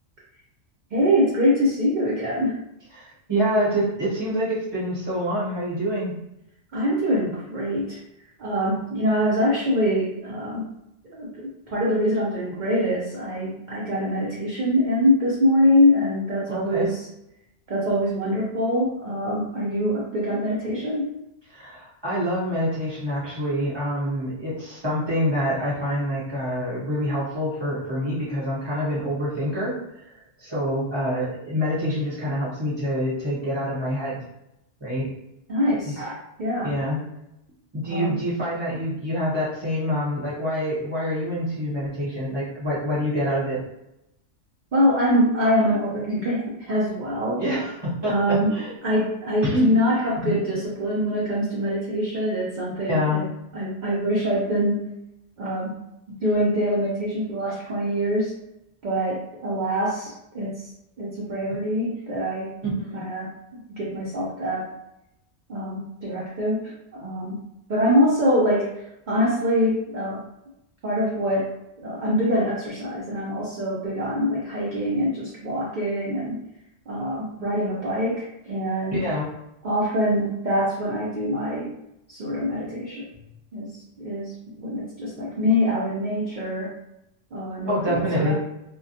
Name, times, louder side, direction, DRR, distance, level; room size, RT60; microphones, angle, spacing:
voice 1, 0.9-2.6 6.7-8.0 8.4-10.7 11.1-17.0 17.7-21.1 35.5-36.7 37.9-38.2 44.7-47.4 48.1-48.5 48.8-53.3 53.5-54.9 55.4-55.8 56.2-58.3 58.8-60.7 61.0-62.6 62.9-64.7 65.5-67.4 67.7-68.7 69.1-70.2 70.8-76.4 76.9-79.0 79.6-81.7 82.1-83.1 83.5-86.7 87.3-88.3, equal, 50° right, -6 dB, 0.5 m, -24 dB
voice 2, 2.9-6.1 16.5-16.9 21.5-29.8 30.0-34.2 34.8-35.1 35.8-35.9 36.6-37.0 37.7-43.6 47.4-48.7 49.4-49.7 50.2-50.3 52.8-53.2 57.5-57.6 62.6-63.0 78.9-79.3 87.7-88.3, equal, 25° right, -8 dB, 0.9 m, -26 dB
2.2 x 2.2 x 2.7 m, 0.85 s
omnidirectional pair, 1.3 m